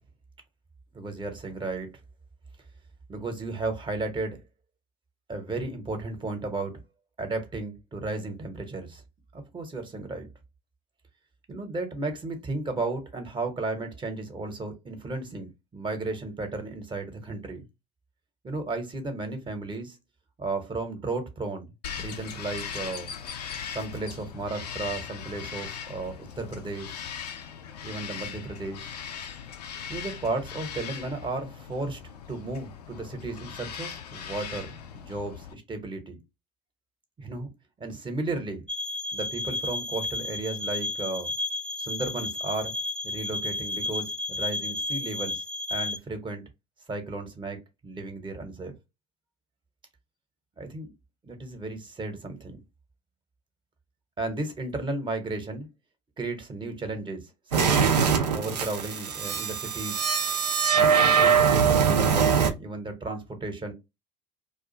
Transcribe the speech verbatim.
because you are saying right, because you have highlighted a very important point about adapting to rising temperatures. Of course, you are saying right. You know, that makes me think about and how climate change is also influencing migration pattern inside the country. You know, I see the many families uh, from drought-prone regions like uh, some place of Maharashtra, some place of uh, Uttar Pradesh, even the Madhya Pradesh. You know, the parts of Telangana are forced to move to the cities in search of water, jobs, stability. You know, and similarly, the people from coastal areas like uh, Sundarbans are relocating because rising sea levels and frequent cyclones make living there unsafe. I think that is very sad something. And this internal migration creates new challenges such as overcrowding uh, in the cities, increased risk of flooding, even the transportation.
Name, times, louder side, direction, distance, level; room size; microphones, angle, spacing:
voice 1, 0.9-1.9 3.1-4.4 5.3-6.7 7.2-9.0 9.3-10.3 11.5-17.7 18.4-20.0 20.4-21.7 22.0-23.1 23.7-26.9 27.8-28.9 29.9-32.0 32.3-36.2 37.2-37.5 37.8-38.6 39.1-41.3 41.8-42.7 43.0-45.4 45.7-46.4 46.9-48.7 50.6-50.9 51.2-52.6 54.2-55.7 56.2-57.2 57.5-60.0 60.7-63.7, right 3 dB, 25° right, 0.8 m, -34 dB
Bird vocalization bird call bird song, 21.8-35.5, left 7 dB, 85° left, 0.5 m, -39 dB
sound 1, 38.7-46.0, left 2 dB, 5° left, 0.4 m, -32 dB
sound 2, 57.5-62.5, right 6 dB, 90° right, 0.4 m, -22 dB
2.4 x 2.3 x 2.7 m
hypercardioid pair, 70°, 20 cm